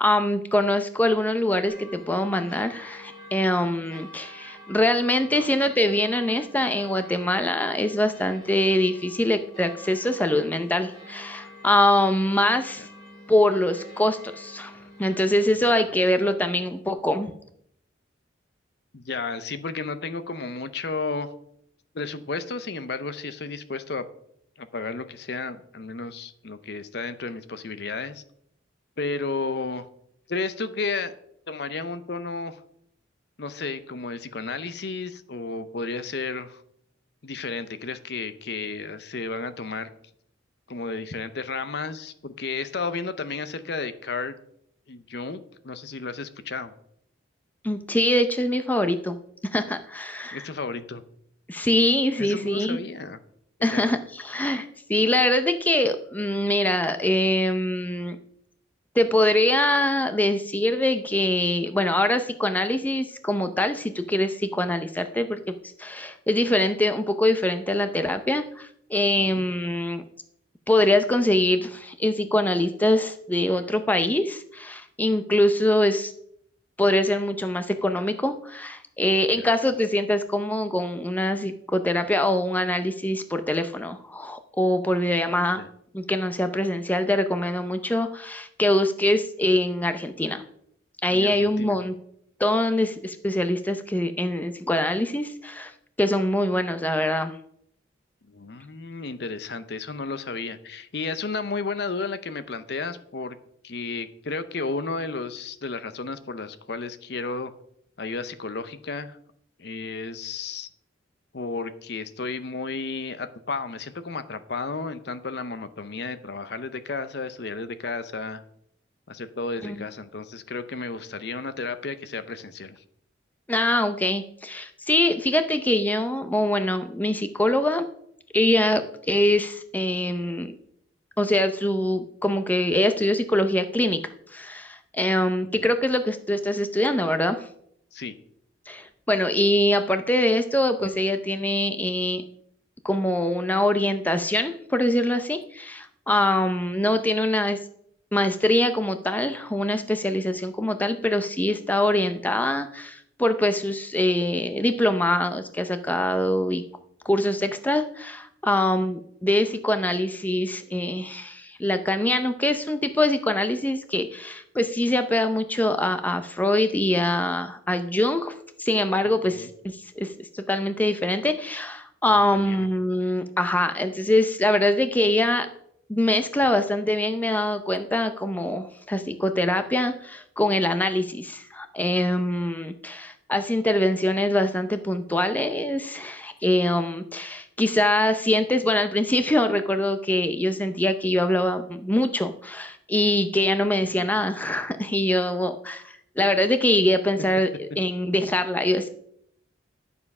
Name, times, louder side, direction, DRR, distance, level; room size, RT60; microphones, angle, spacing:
voice 1, 0.0-12.8 13.3-14.7 15.0-17.3 47.6-49.2 49.5-50.4 51.5-52.8 53.6-58.2 58.9-65.4 65.8-70.0 70.7-76.1 76.8-85.6 85.9-90.4 91.0-91.9 92.4-95.7 96.0-97.3 119.6-119.8 123.5-127.9 128.3-128.8 129.1-130.5 131.2-134.0 134.3-137.4 138.7-142.2 142.8-147.6 148.1-156.6 157.0-175.5 175.9-198.9, left 1 dB, 10° left, 8 dB, 0.6 m, -23 dB
sound 1, 1.7-15.2, left 1 dB, 30° left, 5.2 m, -46 dB
voice 2, 18.9-21.3 21.9-24.1 24.6-28.2 29.0-29.8 30.3-31.1 31.5-32.6 33.4-36.6 37.2-39.9 40.7-44.4 44.9-46.7 50.3-51.0 52.2-53.2 53.6-53.9 69.2-69.4 79.3-79.5 85.6-85.7 91.1-91.8 98.3-103.4 103.6-107.5 108.0-109.2 109.6-110.7 111.3-118.4 119.1-122.8 137.9-138.1 169.2-169.5 172.1-172.7 193.8-194.2, left 4 dB, 60° left, 12 dB, 0.7 m, -33 dB
11.0 x 7.1 x 5.4 m, 0.70 s
head